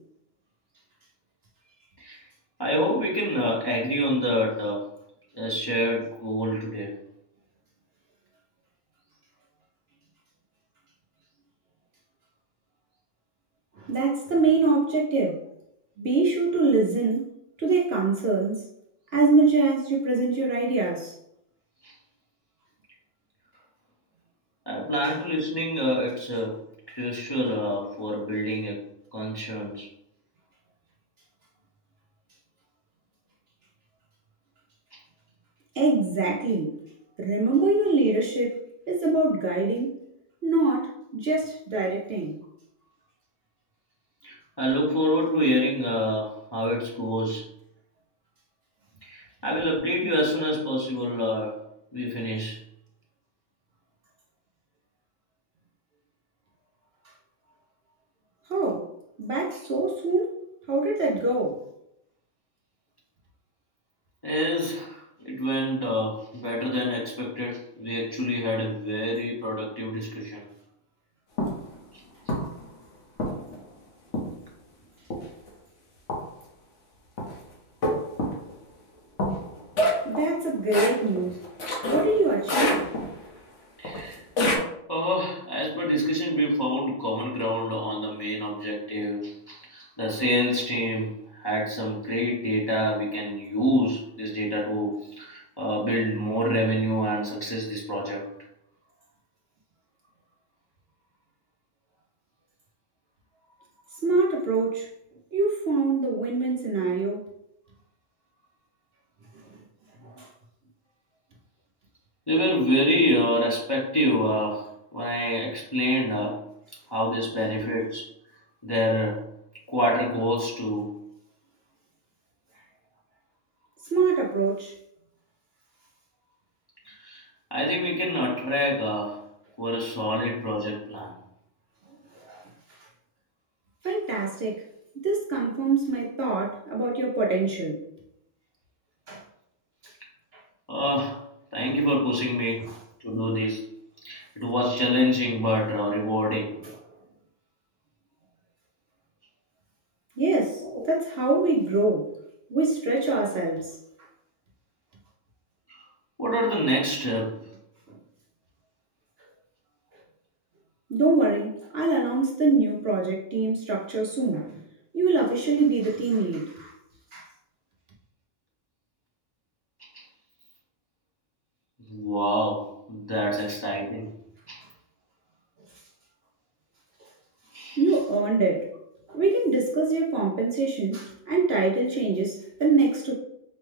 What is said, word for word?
I hope we can uh, agree on that uh, uh, shared goal today. That's the main objective. Be sure to listen to their concerns as much as you present your ideas. I plan to listening. Uh, it's uh, crucial uh, for building a conscience. Exactly. Remember, your leadership is about guiding, not just directing. I look forward to hearing uh, how it goes. I will update you as soon as possible. Uh, we finish. Oh, back so soon? How did that go? As it went uh, better than expected, we actually had a very productive discussion. That's a great news. What did you achieve? Uh, as per discussion, we found common ground on the main objective. The sales team had some great data. We can use this data to uh, build more revenue and success this project. Smart approach. You found the win win scenario. They were very uh, respective uh, when I explained uh, how this benefits their quarter goals to. Smart approach. I think we can uh, track uh, for a solid project plan. Fantastic. This confirms my thought about your potential. Uh, Thank you for pushing me to do this. It was challenging but uh, rewarding. Yes, that's how we grow. We stretch ourselves. What are the next steps? Don't worry, I'll announce the new project team structure soon. You will officially be the team lead. Wow, that's exciting. You earned it. We can discuss your compensation and title changes the next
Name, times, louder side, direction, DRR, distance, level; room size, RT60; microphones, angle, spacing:
voice 1, 2.0-2.3 2.6-4.8 5.3-6.9 21.8-21.9 24.7-26.6 26.9-28.8 29.1-29.9 34.9-35.0 44.2-47.4 49.0-51.5 51.9-52.6 59.5-59.6 64.2-70.4 83.8-84.2 84.9-98.2 106.8-106.9 112.3-116.4 116.9-118.1 118.6-119.2 119.7-120.9 126.8-129.2 129.6-131.1 135.9-136.1 140.7-141.2 141.5-142.7 143.0-143.6 144.0-146.6 150.6-150.8 155.7-155.8 156.2-157.3 162.4-162.6 169.9-170.0 171.9-174.1 174.5-174.6 177.5-178.0, equal, 20° left, -6 dB, 0.7 m, -27 dB
voice 2, 13.9-15.4 16.0-17.2 17.6-18.6 19.1-21.1 35.8-36.7 37.2-38.6 38.9-39.9 40.4-42.4 58.5-58.8 59.2-60.3 60.7-61.6 80.0-81.4 81.9-82.8 104.0-104.9 105.3-107.2 110.2-110.3 123.9-124.7 133.8-134.5 135.0-137.8 139.1-139.2 150.2-150.6 150.9-152.1 152.5-153.6 160.9-164.6 164.9-166.7 167.1-167.2 177.8-178.6 179.1-183.1, right 3 dB, 60° right, -2 dB, 0.8 m, -24 dB
steps in the church, 71.4-71.6 72.3-72.6 73.2-73.6 74.1-74.5 75.1-75.5 76.1-76.4 77.2-77.3 77.8-78.5 79.2-82.2 82.5-83.3 83.8-84.6, left 1 dB, 70° left, 1.3 m, -27 dB
5.2 x 2.2 x 3.2 m, 0.77 s
omnidirectional pair, 1.3 m